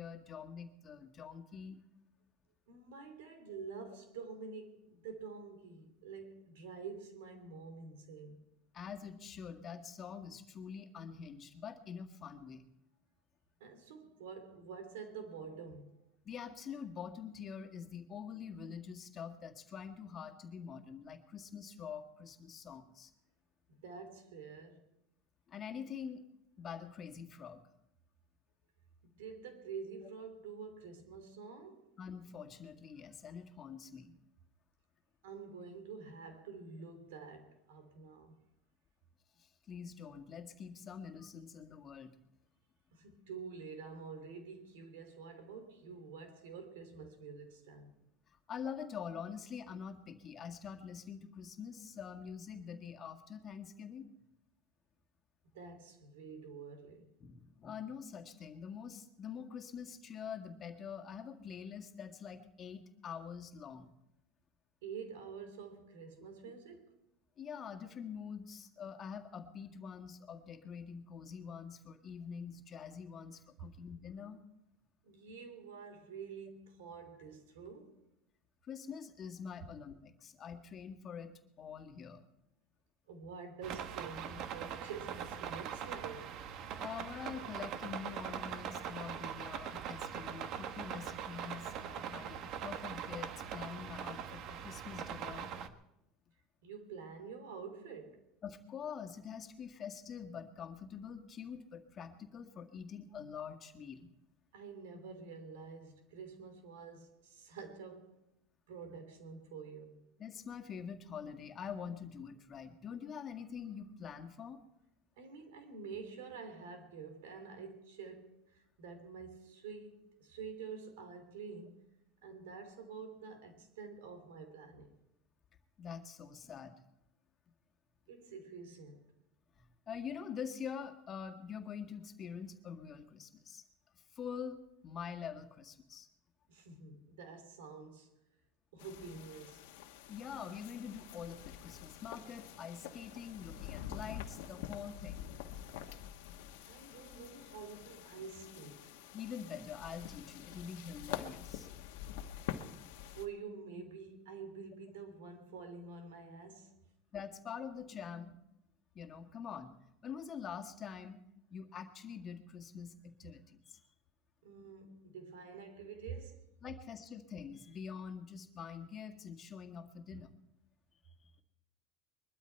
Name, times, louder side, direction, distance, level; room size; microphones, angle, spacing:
voice 1, 0.0-1.8 8.7-12.6 16.3-23.1 25.5-26.2 26.6-27.6 32.0-34.2 39.4-42.1 48.3-54.1 57.2-63.9 67.4-74.4 78.6-82.2 86.8-95.5 98.4-104.1 110.2-114.6 125.8-126.7 129.5-133.7 133.9-134.6 134.8-136.1 140.1-145.2 149.1-151.7 157.1-158.3 158.9-159.7 160.0-161.2 161.5-163.8 166.6-170.3 171.2-171.3, left 7 dB, 35° left, 1.8 m, -45 dB
voice 2, 2.7-8.5 13.6-16.0 23.7-24.9 29.0-31.9 35.2-38.4 42.9-47.9 55.5-57.1 64.8-67.0 75.0-78.0 83.1-86.5 96.6-98.3 104.5-108.2 108.7-110.1 115.2-121.9 122.2-125.0 128.1-129.1 136.5-138.1 138.7-139.7 146.7-148.9 153.1-156.7 164.4-166.5, right 5 dB, 90° right, 3.0 m, -48 dB
sound 1, 83.6-95.7, right 8 dB, 55° right, 1.3 m, -42 dB
sound 2, 138.8-153.3, left 11 dB, 85° left, 1.2 m, -47 dB
22.0 x 12.5 x 4.6 m
supercardioid pair, 105°, 0 cm